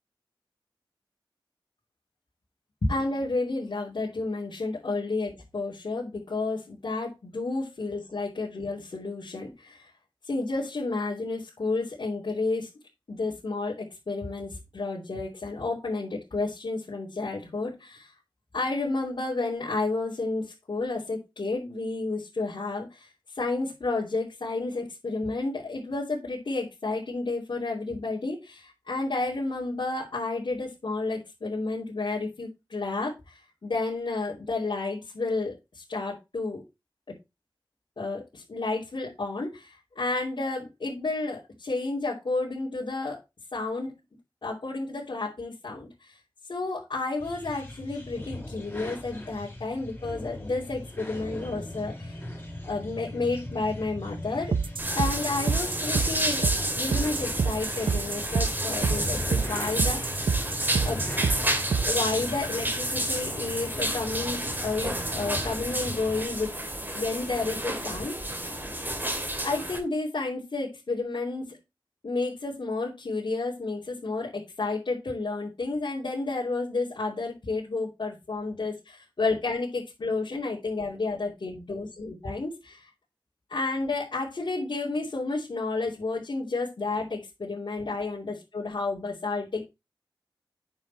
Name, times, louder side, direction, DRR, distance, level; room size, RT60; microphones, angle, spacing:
voice 1, 2.8-9.9 10.3-12.7 13.1-18.1 18.5-23.1 23.3-36.6 38.0-43.2 43.5-44.0 44.4-46.2 46.5-52.2 52.6-54.5 54.9-60.3 60.8-61.0 61.9-66.5 66.9-68.5 69.4-71.6 72.0-82.9 83.5-89.6, left 3 dB, 70° left, -6 dB, 3.1 m, -31 dB
sound 1, 47.2-66.3, left 1 dB, 25° left, 4.2 m, -39 dB
sound 2, 54.5-62.2, right 5 dB, 85° right, 0.5 m, -28 dB
sound 3, 54.8-69.8, right 1 dB, 20° right, 2.7 m, -31 dB
8.8 x 6.6 x 4.2 m, 0.24 s
wide cardioid pair, 85°, 8 cm